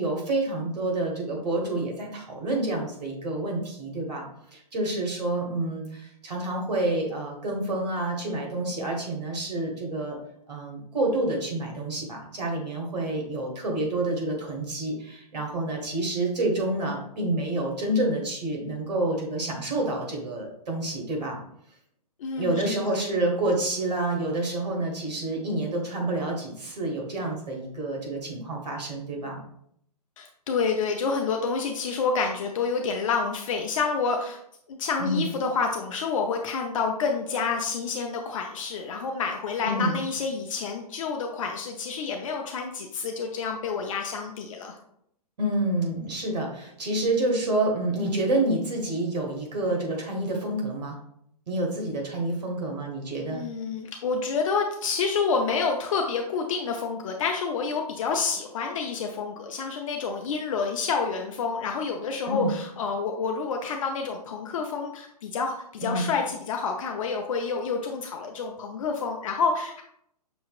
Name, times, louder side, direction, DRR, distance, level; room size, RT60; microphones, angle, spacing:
voice 1, 0.0-4.2 4.5-10.2 10.5-21.4 22.4-29.4 35.0-35.3 39.6-40.0 45.4-51.0 51.5-53.4 62.3-62.5 65.8-66.1, right 2 dB, 80° right, 0 dB, 1.7 m, -28 dB
voice 2, 22.2-23.0 30.2-34.4 34.7-44.8 53.3-69.8, left 5 dB, 55° left, 2 dB, 0.6 m, -28 dB
6.2 x 2.8 x 2.4 m, 0.70 s
hypercardioid pair, 130°, 21 cm